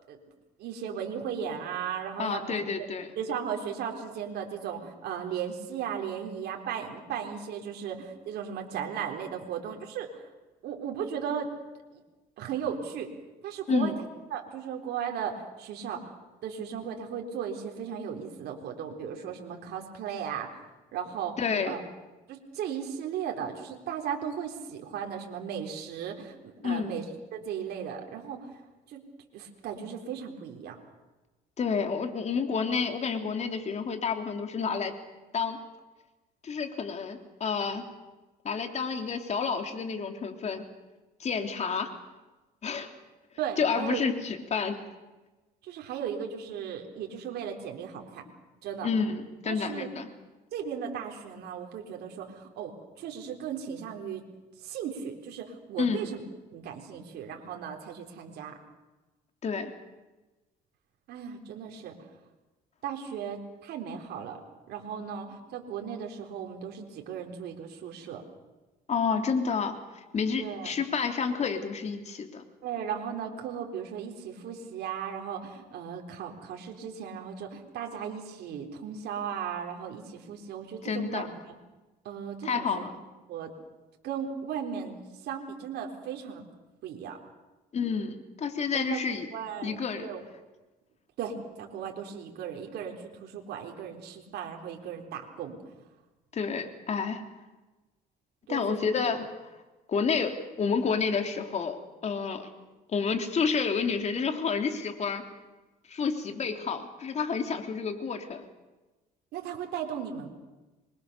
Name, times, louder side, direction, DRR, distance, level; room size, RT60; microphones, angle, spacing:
voice 1, 0.6-2.9 3.2-10.2 10.6-11.5 11.9-12.0 12.4-13.1 13.4-16.1 16.4-20.5 20.9-21.4 21.6-21.8 22.3-27.0 27.3-28.5 28.9-29.0 29.3-30.8 43.4-44.0 45.6-48.2 48.6-48.9 49.5-49.9 50.5-54.2 54.6-56.2 56.5-58.5 61.1-61.9 62.8-64.4 64.7-68.2 70.4-70.8 72.6-81.6 82.0-82.9 83.3-83.5 84.0-86.4 86.8-87.2 88.7-89.0 89.3-90.2 91.2-95.6 98.5-98.9 109.3-110.3, right 8 dB, 75° right, 2 dB, 4.0 m, -36 dB
voice 2, 2.2-3.1 13.7-13.9 21.4-21.8 26.6-27.0 31.6-34.9 35.3-35.6 36.4-37.8 38.4-40.6 41.2-41.9 42.6-42.9 43.6-44.7 48.8-50.1 55.8-56.0 59.4-59.7 68.9-72.4 80.8-81.3 82.4-82.9 87.7-89.3 89.6-90.1 96.3-97.2 98.5-99.2 99.9-102.5 102.9-105.2 105.9-108.4, left 5 dB, 40° left, 5 dB, 3.4 m, -29 dB
26.0 x 23.0 x 6.9 m, 1.1 s
cardioid pair, 110°, 17 cm